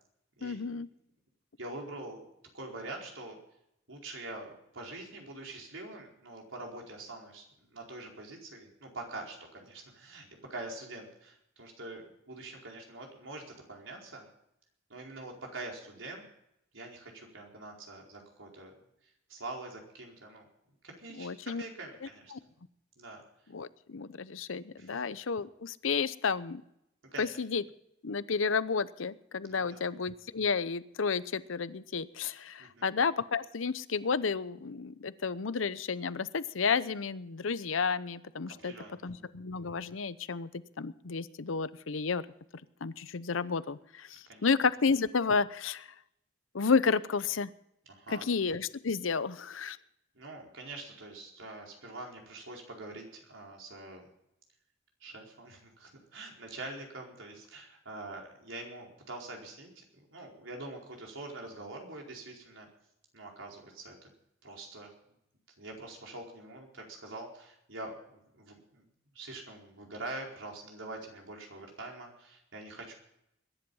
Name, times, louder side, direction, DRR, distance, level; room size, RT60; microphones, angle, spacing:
voice 1, 0.4-0.9 21.2-21.6 22.3-22.4 23.5-26.6 27.2-27.6 28.0-38.7 39.0-42.3 42.8-45.9 46.5-47.5 48.1-49.8, left 5 dB, 85° left, 15 dB, 0.7 m, -31 dB
voice 2, 1.6-2.2 2.5-3.4 3.9-14.3 14.9-16.2 16.7-18.7 19.3-20.5 20.8-22.3 23.0-23.2 24.8-25.0 27.1-27.4 29.4-29.8 32.6-32.9 38.5-39.3 44.3-44.5 47.9-48.2 50.1-54.1 55.0-62.7 63.1-64.1 64.4-64.9 65.6-68.9 69.1-72.9, right 2 dB, 80° right, 0 dB, 4.6 m, -45 dB
22.0 x 11.0 x 5.5 m, 0.79 s
head